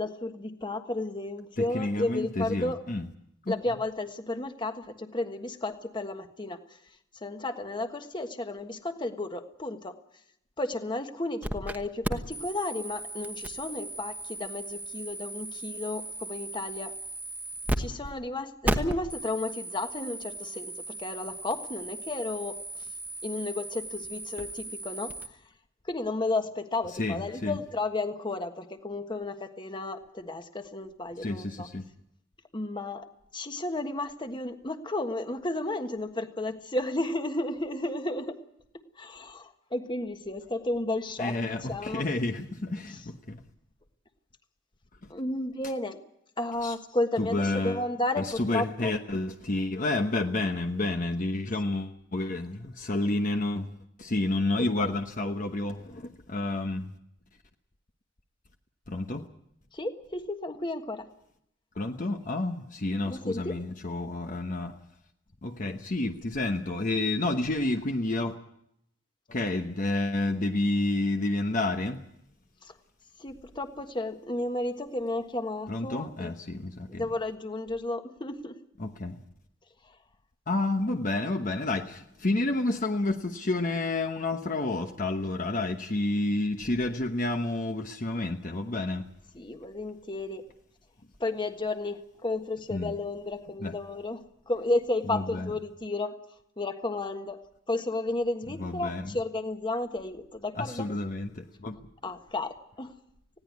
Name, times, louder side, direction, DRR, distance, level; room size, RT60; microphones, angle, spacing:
voice 1, 0.0-2.8 3.5-6.8 7.1-9.9 10.6-16.9 17.8-22.6 23.2-25.1 25.8-31.7 32.5-33.1 33.3-38.4 39.0-42.1 42.9-43.0 45.1-46.0 46.4-48.9 59.7-61.1 63.0-63.6 72.6-72.7 73.2-76.3 76.9-78.6 79.8-79.9 89.3-90.4 91.2-96.1 96.6-97.4 97.7-100.9 102.0-102.9, left 2 dB, 25° left, 7 dB, 1.4 m, -33 dB
voice 2, 1.6-3.1 3.4-3.5 27.0-27.6 31.2-31.8 41.2-43.4 46.6-46.7 47.2-47.8 48.2-56.9 58.9-59.3 61.7-64.8 65.4-68.4 69.3-72.0 75.7-77.0 78.8-79.2 80.5-89.0 92.7-92.9 93.6-93.7 95.1-95.5 98.6-99.1 100.6-101.8, left 2 dB, 45° left, 5 dB, 1.1 m, -30 dB
sound 1, 11.4-11.8 12.0-17.8 18.0-18.1 18.6-25.3, right 1 dB, 10° right, 1.2 m, -36 dB
20.0 x 16.5 x 9.4 m, 0.76 s
head